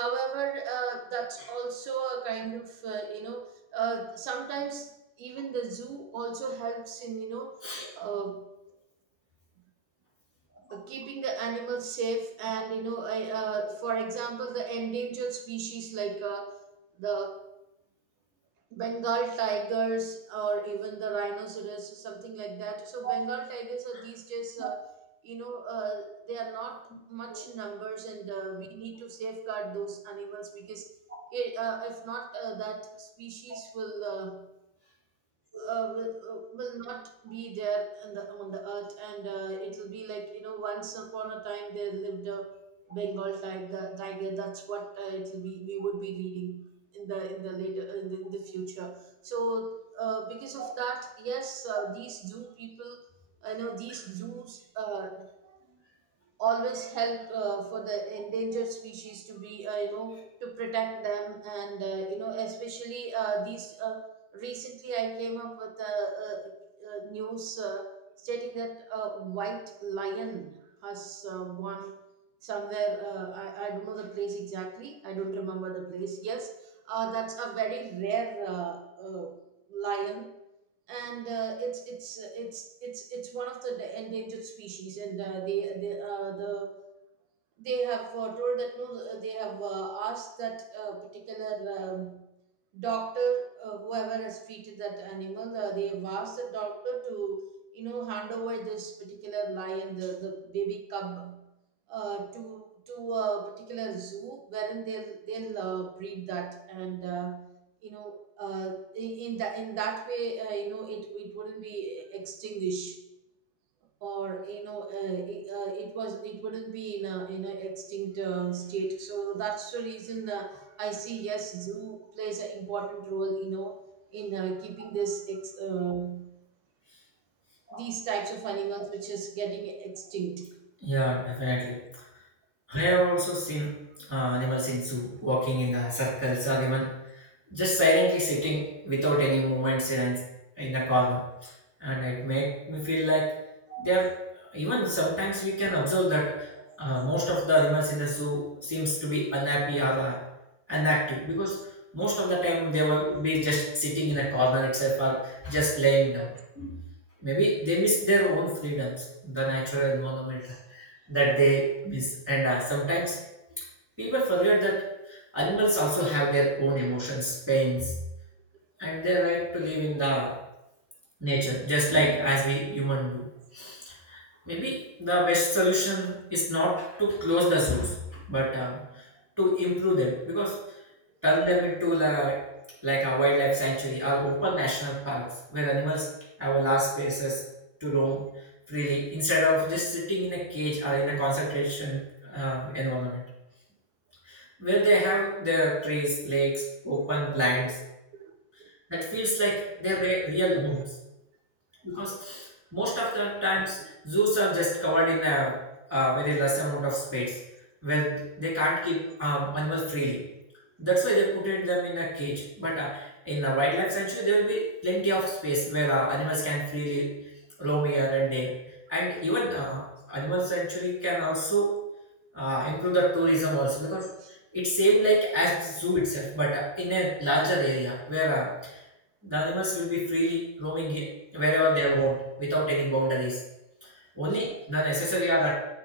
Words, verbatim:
However, uh, that's also a kind of, uh, you know uh, sometimes even the zoo also helps in, you know uh, uh, keeping the animals safe. And you know I, uh, for example, the endangered species like uh, the Bengal tigers or even the rhinoceros, something like that. So Bengal tigers are these days, uh, you know, uh, they are not much in numbers, and uh, we need to safeguard those animals because it, uh, if not, uh, that species will. Uh, uh, will, uh, will not be there on the, on the earth, and uh, it will be like, you know once upon a time there lived a Bengal tiger tiger That's what uh, it will be we would be reading in the in the later in the, in the future. So uh, because of that, yes, uh, these zoo people, I know these zoos uh, always help uh, for the endangered species to be, uh, you know to protect them. And uh, you know especially uh, these uh, recently I came up with a, a, a news uh, stating that a white lion has uh, won somewhere. uh, I, I don't know the place exactly, I don't remember the place. Yes, uh, that's a very rare uh, uh, lion. And uh, it's it's it's it's it's one of the endangered species. And uh, they they uh, the they have uh, told that, no, they have uh, asked that uh, particular um, doctor, uh, whoever has treated that animal, uh, they have asked the doctor to, you know hand over this particular lion, the, the baby cub, uh, to to a particular zoo wherein they'll they'll uh, breed that. And uh, you know uh, in, in that in that way, uh, you know it it wouldn't be extinguished, or you know uh, it, uh, it was it wouldn't be in a in a extinct uh, state. So that's the reason uh, I see, yes, zoo plays an important role, you know in uh, keeping this ex- uh, these types of animals which is getting extinct. Yeah, definitely. I have also seen uh, animals in zoo walking in uh, circles or even just silently sitting without any movements in, in a corner, and it make me feel like they're even sometimes we can observe that uh, most of the animals in the zoo seems to be unhappy or uh, inactive because most of the time they will be just sitting in a corner itself or just laying down. Maybe they miss their own freedoms, the natural environment that they miss, and uh, sometimes people forget that animals also have their own emotions, pains, and their right to live in the nature, just like as we human do. Maybe the best solution is not to close the zoos, but uh, to improve them because turn them into la- like a wildlife sanctuary or open national parks where animals have a large spaces to roam freely instead of just sitting in a cage or in a concentration uh, environment where they have their trees, lakes, open blinds that feels like their re- real homes because most of the times zoos are just covered in a, a very less amount of space where they can't keep um, animals freely. That's why they put it them in a cage. But uh, in a wildlife sanctuary, there will be plenty of space where uh, animals can freely roam here and there. And even uh, animal sanctuary can also uh, improve the tourism also because it's same like as zoo itself, but uh, in a larger area where uh, the animals will be freely roaming he- wherever they want without any boundaries. Only the necessary are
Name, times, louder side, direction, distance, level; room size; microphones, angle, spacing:
voice 1, 0.0-4.9 5.2-7.6 8.0-8.5 10.7-16.6 17.0-17.4 18.7-24.9 25.2-30.9 31.3-34.5 35.6-42.5 42.9-46.7 46.9-53.0 53.4-55.3 56.4-66.5 66.8-67.9 68.2-72.0 72.4-76.6 76.9-79.4 79.7-80.3 80.9-86.9 87.6-92.3 92.7-97.5 97.8-101.4 101.9-107.5 107.8-113.0 114.0-123.8 124.1-126.3 127.7-130.5 151.4-151.5 166.9-167.0 198.1-198.3 198.6-198.7 202.0-202.2 203.8-203.9 234.5-234.6, right 6 dB, 75° right, 2.0 m, -34 dB
voice 2, 130.8-131.8 132.7-133.7 134.1-140.2 140.6-141.5 141.8-143.3 143.7-144.1 144.5-146.5 146.8-150.2 150.7-151.6 151.9-156.8 157.2-163.2 163.6-163.7 164.0-167.9 168.8-170.3 171.2-173.3 173.5-174.2 174.5-179.1 179.4-180.6 181.2-182.4 182.8-186.1 186.4-187.4 187.8-188.2 188.7-193.2 194.3-197.8 198.9-200.9 201.8-203.8 204.0-205.6 205.9-207.4 207.8-210.2 210.8-217.1 217.6-218.5 218.9-221.7 222.3-224.1 224.5-228.8 229.2-231.0 231.3-233.4 233.8-233.9 234.1-235.6, right 1 dB, 5° right, 2.4 m, -26 dB
8.0 x 4.7 x 4.5 m
omnidirectional pair, 4.0 m